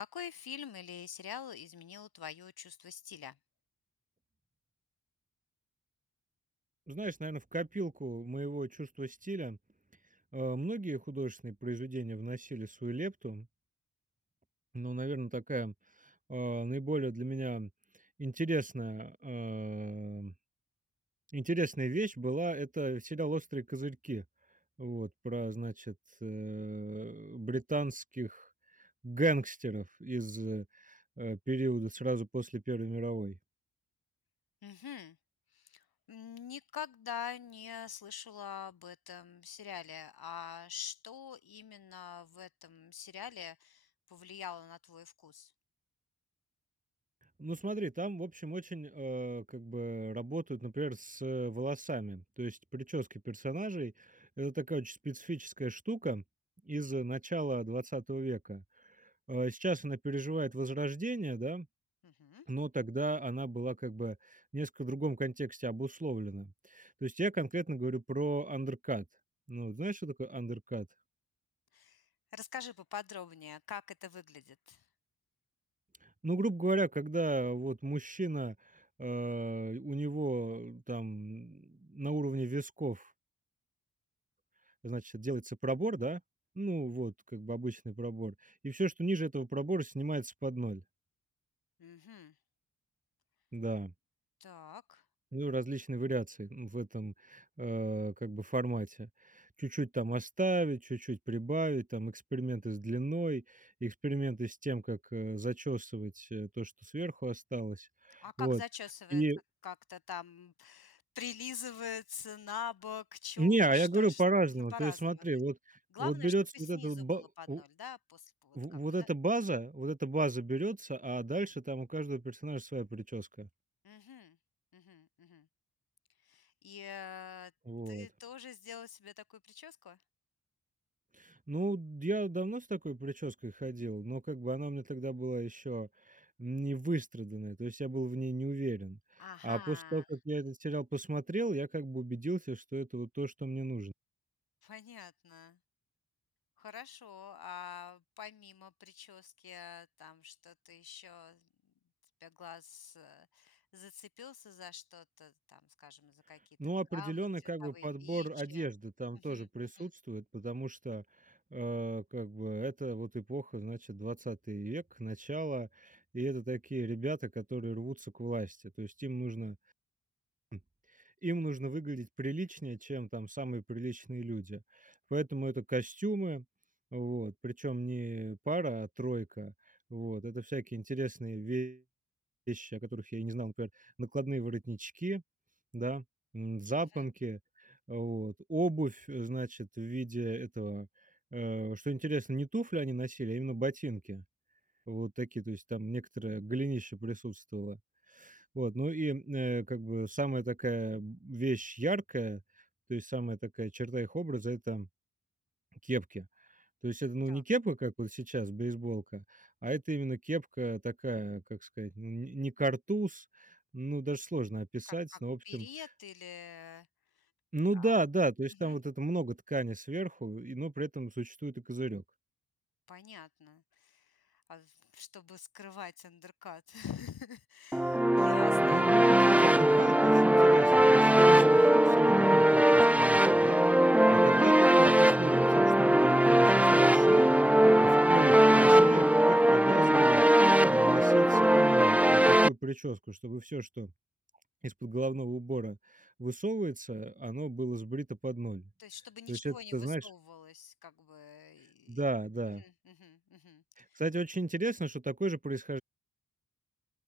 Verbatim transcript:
Какой фильм или сериал изменил твое чувство стиля? Знаешь, наверно, в копилку моего чувства стиля, э, многие художественные произведения вносили свою лепту. Но, наверно, такая, а, наиболее для меня интересная, ам, интересная вещь была- это сериал "Острые козырьки". Вот. Про, значит, э, британских гэнгстеров из, э, периода сразу после Первой мировой. Мгм. М, никогда не слышала об этом сериале. А что именно в этом сериале повлияло на твой вкус? Ну, смотри, там, в общем, очень, э, как бы работают, например, с волосами. То есть прически персонажей- это такая очень специфическая штука из начала двадцатого века. А, сейчас она переживает возрождение, да, Мгм. но тогда она была как бы несколько в другом контексте обусловлена. То есть я конкретно говорю про андеркат. Ну, знаешь, что такое андеркат? Расскажи поподробнее, как это выглядит. Ну, грубо говоря, когда вот мужчина, а, у него там на уровне висков значит, делается пробор, да, ну, вот как бы обычный пробор, и всё, что ниже этого пробора, снимается под ноль. Мгм. Да. Так. Ну, различные вариации, м, в этом, а, как бы формате. Чуть-чуть там оставить, чуть-чуть прибавить, там эксперименты с длиной, эксперименты с тем, как, э, зачесывать, э, то, что сверху осталось. А как Вот. И зачесывается? Как-то там прилизывается набок, Не, а челка, я что говорю ш ну, по-разному. То есть по-разному. То смотри, есть вот вот главное, берется чтобы вот эта вот снизу ба было под у ноль, да? После вот в как вот бы, да? эта база вот эта база берется, а дальше там у каждого персонажа своя прическа. Мгм. Мгм. Мгм. И, э, ты Вот. тоже сделал себе такую прическу? Ну, д я давно с такой прической ходил, но как бы она у меня тогда была еще не выстраданная, то есть я был в ней не уверен. А после того, Ага. как я этот сериал посмотрел, я как бы убедился, что это вот то, что мне нужно. Понятно. Хорошо. А помимо прически, там что-то еще тебя глаз, э, зацепился за что-то, там, скажем, за какие-то Ну, гаммы, определенный как бы цветовые подбор вещи? одежды там тоже Мгм. Мгм. присутствует, потому что, а, как бы это вот эпоха, значит, двадцатый век, начало, и это такие ребята, которые рвутся к власти. То есть им нужно им нужно выглядеть приличнее, чем там самые приличные люди. Поэтому это костюмы, вот, причем не пара, а тройка. Вот. Это всякие интересные вещи, о которых я и не знал. Например, накладные воротнички, да, м, Мгм. запонки, вот. Обувь, значит, в виде этого, э, что интересно, не туфли они носили, а именно ботинки. Вот такие, то есть там некоторое голенище присутствовало. Вот. Ну и, э, как бы самая такая вещь яркая, то есть самая такая черта их образа- это кепки. То есть это, ну, не Так. кепка, как вот сейчас, бейсболка, а это именно кепка такая, как сказать, ну, н не картуз, ну, даже сложно Как описать, как но, в общем берет или Ну да, да, то есть там Мгм. вот это много ткани сверху, и но при этом существует и козырек. Понятно. А в чтобы скрывать андеркат. Ясно. Ну, кстати, андеркат очень интересно. То есть сейчас вс все такие прически носят, да, а тогда только обусловлено тем, что люди немножечко старшие, и в колях и на шеях их обязывали, а, носить именно, э, такую прическу, чтобы всё, что из-под головного убора высовывается, оно было сбрито под ноль. То есть чтобы То есть ничего не это, знаешь высовывалось, как бы, и Да, да. Мгм. Мгм. Мгм. Кстати, очень интересно, что такое же происхож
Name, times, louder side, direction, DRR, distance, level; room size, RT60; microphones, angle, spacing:
voice 1, 0.0-3.4 34.6-35.2 35.5-45.5 62.0-62.5 71.7-72.0 72.3-74.8 91.8-92.3 94.4-95.0 108.2-109.2 109.6-114.2 114.7-115.2 115.9-119.1 123.8-124.4 124.7-125.5 126.2-127.5 127.9-130.0 139.2-140.0 144.6-145.6 146.6-151.4 152.2-156.4 156.9-157.3 157.6-158.7 159.1-159.5 159.8-159.9 186.9-187.1 207.3-207.4 215.1-215.2 215.4-216.9 217.7-218.0 218.6-218.8 222.9-228.9 248.8-252.0 252.5-253.6 253.9-254.0, left 8 dB, 90° left, 6.6 m, -46 dB
voice 2, 6.9-9.6 10.3-13.5 14.7-15.7 16.0-17.7 18.2-20.3 21.3-24.2 24.8-25.9 26.2-28.5 29.0-33.4 47.4-56.2 56.7-61.7 62.5-69.0 69.5-70.9 76.2-83.1 84.8-86.2 86.6-90.8 93.5-93.9 95.3-108.6 109.1-109.4 113.4-117.6 118.5-123.5 127.7-128.1 131.2-139.0 139.4-143.9 156.6-169.5 170.5-170.6 171.2-176.4 176.9-179.5 179.9-181.8 182.5-185.2 185.7-186.0 186.3-190.9 191.3-194.2 194.9-197.8 198.1-202.4 202.9-204.9 205.8-206.2 206.5-215.7 217.5-222.0 228.6-243.9 244.6-248.6 249.3-250.1 251.9-252.6 253.8-255.8, right 2 dB, 20° right, 4.6 m, -35 dB
sound 1, 227.7-242.5, right 1 dB, 5° right, 0.7 m, -22 dB
open air
cardioid pair, 50°, 36 cm